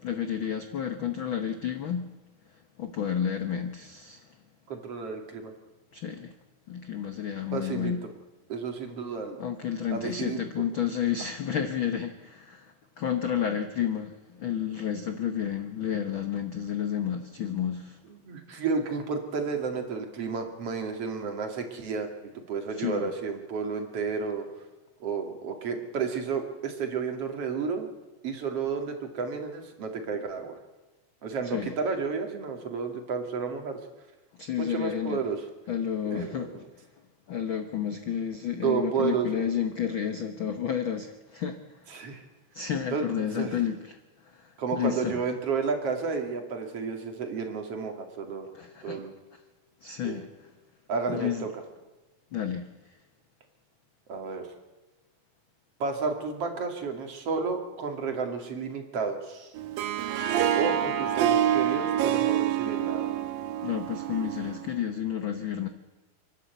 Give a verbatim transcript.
¿Preferirías poder controlar el clima o poder leer mentes? Controlar el clima. Sí, el clima sería muy facilito, bueno. Eso sin duda. Aunque el treinta y siete punto seis prefiere controlar el clima, el resto prefieren leer las mentes de los demás chismosos. Creo que importa leer las mentes del clima. Imagínense en una, una sequía y tú puedes ayudar sí. así a un pueblo entero. O, o que preciso esté lloviendo re duro y solo donde tú camines no te caiga agua. O sea, no sí. quita la lluvia, sino solo donde para usted mojarse. Sí, mucho más poderoso. A lo, a lo, ¿cómo es que es? En la película de Jim Carrey, esa, Todopoderoso. Sí. Sí, me acordé de esa película. Como cuando yo entro de la casa y aparece Dios y él no se moja, solo. solo. Sí. Háganle, me toca. Dale. A ver. Pasar tus vacaciones solo con regalos ilimitados. O con tus seres queridos, pero no recibir nada. No, pues con mis seres queridos y no recibir nada.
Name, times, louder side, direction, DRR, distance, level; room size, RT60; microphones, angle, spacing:
voice 1, 0.0-2.1 2.8-4.3 5.9-6.3 6.7-8.0 9.4-18.0 22.7-23.1 31.5-31.7 34.4-35.2 35.7-36.6 37.3-41.9 42.5-45.2 48.5-49.0 49.8-50.5 51.1-51.4 52.3-52.7 63.6-65.7, left 9 dB, 80° left, 7 dB, 1.1 m, -31 dB
voice 2, 4.7-5.5 7.5-8.1 8.5-9.4 9.9-10.4 18.1-22.1 22.5-24.4 25.0-27.9 28.2-30.6 31.2-33.8 34.6-35.4 36.1-36.6 38.6-39.4 41.9-42.2 42.9-43.6 44.6-48.5 48.8-49.1 50.0-50.2 50.9-51.5 54.1-54.5 55.8-59.5 60.5-63.1, right 5 dB, 45° right, 4 dB, 3.0 m, -31 dB
Harp, 59.6-64.8, right 10 dB, 80° right, 2.8 m, -27 dB
28.5 x 11.5 x 8.2 m, 1.1 s
omnidirectional pair, 4.0 m